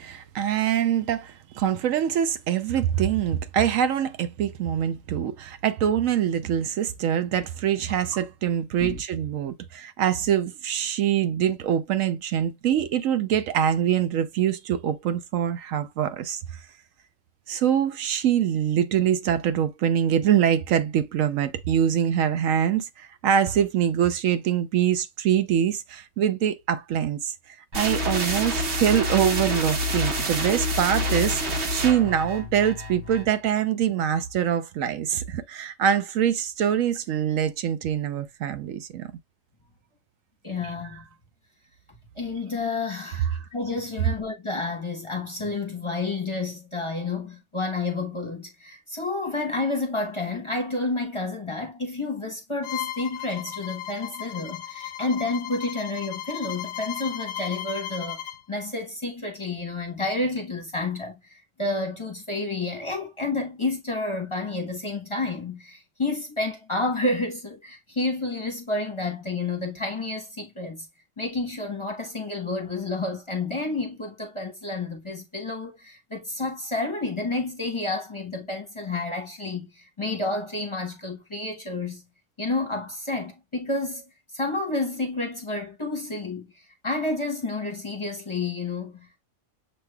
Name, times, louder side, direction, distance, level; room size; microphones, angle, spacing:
voice 1, 0.0-16.4 17.5-27.3 27.7-39.1, right 9 dB, 75° right, 1.0 m, -24 dB
sound 1, 27.7-33.4, equal, 55° right, 1.3 m, -27 dB
voice 2, 40.4-41.0 42.2-58.2 58.5-70.9 71.2-82.0 82.4-84.0 84.3-89.2, left 2 dB, 25° left, 0.8 m, -30 dB
Bowed string instrument, 52.6-58.4, left 12 dB, 65° left, 0.7 m, -36 dB
6.8 x 3.2 x 2.2 m
omnidirectional pair, 1.4 m